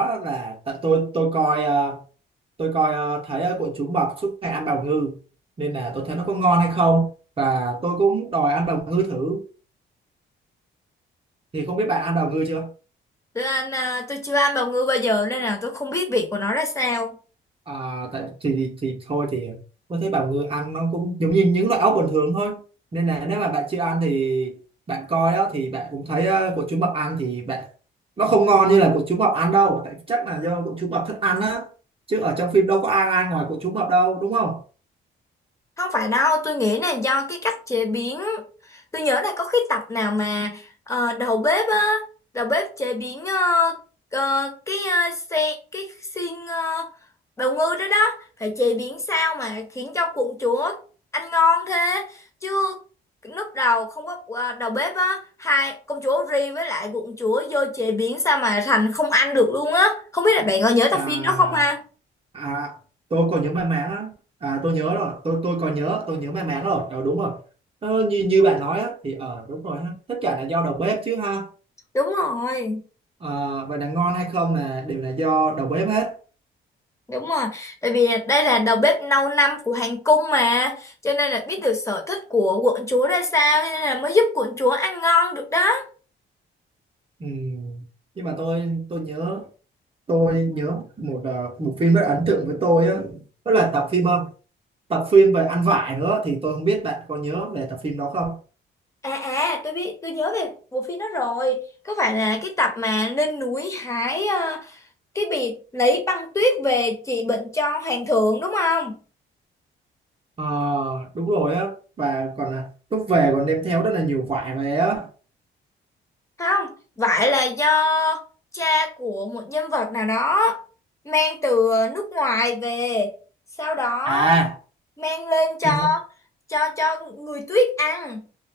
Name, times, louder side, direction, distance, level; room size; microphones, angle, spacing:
voice 1, 0.0-2.0 2.6-5.1 5.6-7.1 7.4-9.4 11.5-12.7 17.7-19.6 19.9-22.6 22.9-24.6 24.9-27.7 28.2-31.7 32.1-34.6 60.9-61.6 62.3-62.8 63.1-64.1 64.4-67.4 67.8-71.5 73.2-76.2 87.2-87.8 88.2-89.5 90.1-93.2 93.5-94.3 94.9-98.4 110.4-115.1 124.1-124.6 125.6-125.9, right 3 dB, 30° right, 0.6 m, -22 dB
voice 2, 13.3-17.1 35.8-38.4 38.7-42.1 42.3-43.8 44.1-46.9 47.4-50.8 51.1-52.8 53.2-61.8 71.9-72.8 77.1-85.8 99.0-104.8 105.1-109.0 116.4-118.2 118.5-120.6 121.0-123.1 123.6-124.3 125.0-126.0 126.5-128.2, left 2 dB, 15° left, 0.7 m, -22 dB
2.3 x 2.0 x 3.3 m
cardioid pair, 90°, 20 cm